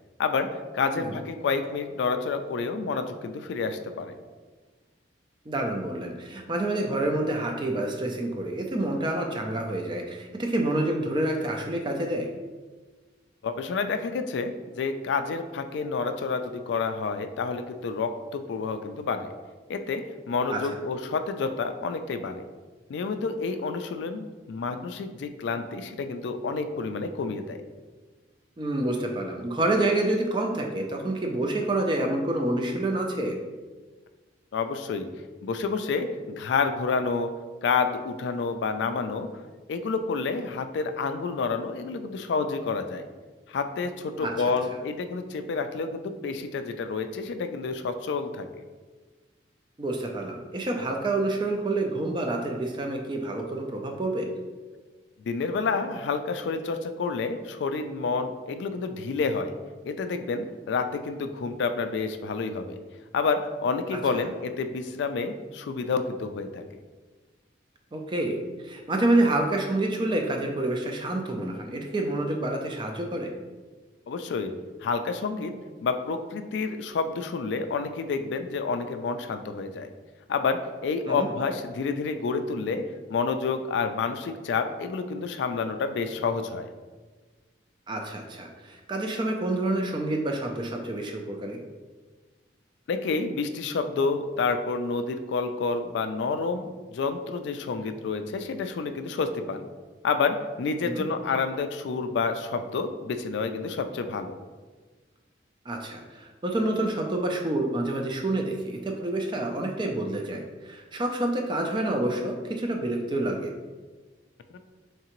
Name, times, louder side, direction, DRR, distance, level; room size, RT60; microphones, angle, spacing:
voice 1, 0.7-4.2 13.4-19.3 19.7-22.4 22.9-27.6 34.5-35.1 35.4-37.3 37.6-39.3 39.7-43.1 43.5-48.5 55.3-59.5 59.8-62.8 63.1-66.6 74.1-74.5 74.8-79.9 80.3-82.8 83.1-86.7 92.9-99.7 100.0-104.3, left 4 dB, 70° left, 8 dB, 0.3 m, -29 dB
voice 2, 5.5-12.3 20.5-20.6 28.6-33.4 44.2-44.5 49.8-54.3 63.9-64.3 67.9-73.3 81.1-81.3 87.9-91.6 100.8-101.1 105.7-113.5, right 1 dB, 25° right, 3 dB, 0.4 m, -28 dB
3.7 x 3.2 x 2.9 m, 1.3 s
head